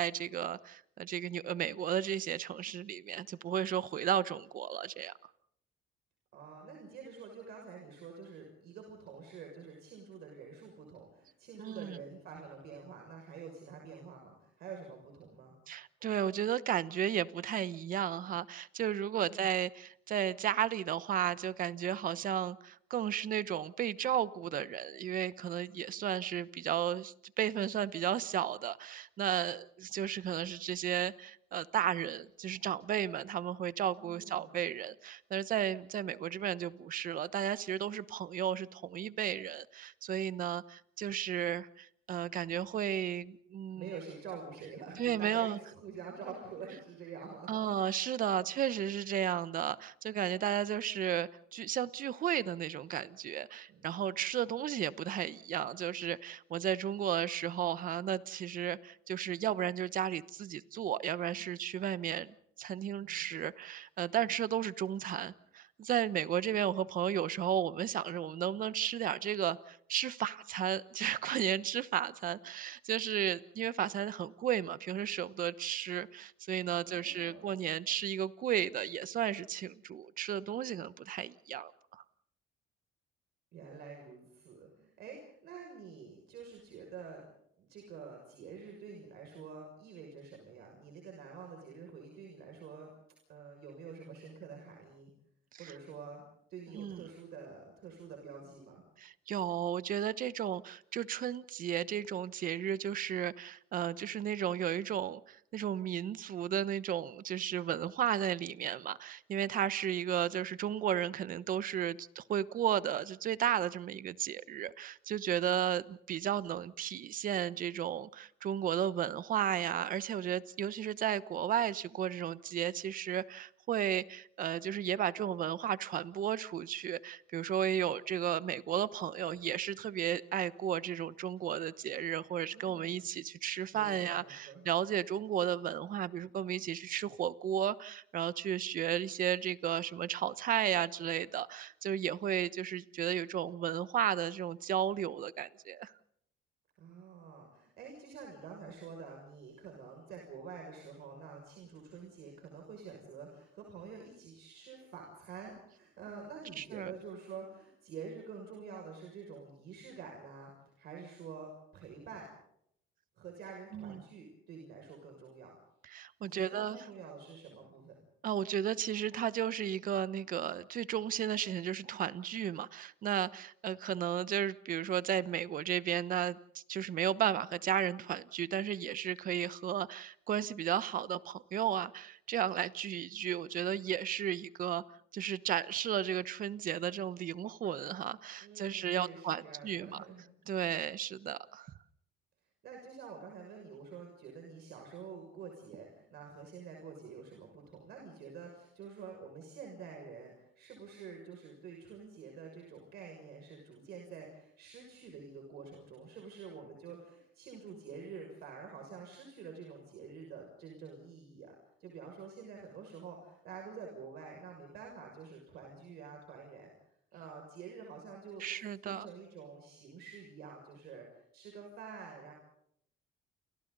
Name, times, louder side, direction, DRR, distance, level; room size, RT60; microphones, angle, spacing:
voice 1, 0.0-5.1 11.6-12.0 15.7-43.9 45.0-45.6 47.5-82.0 95.6-95.7 96.7-97.0 99.0-145.9 156.6-156.9 163.7-164.0 165.8-166.8 168.2-184.8 185.1-190.0 190.5-191.7 218.4-219.1, right 10 dB, 55° right, 16 dB, 1.0 m, -34 dB
voice 2, 6.3-15.6 19.2-19.5 34.0-34.6 43.7-47.7 53.7-53.9 63.0-63.5 76.8-77.6 83.5-87.2 87.6-92.9 93.3-95.1 95.6-98.8 132.5-133.1 133.7-134.7 146.8-160.5 160.8-162.3 163.2-165.6 166.2-168.0 188.4-190.2 192.6-211.5 211.8-216.7 217.1-222.3, right 6 dB, 70° right, 2 dB, 6.5 m, -48 dB
30.0 x 29.0 x 4.1 m, 0.70 s
cardioid pair, 110°, 17 cm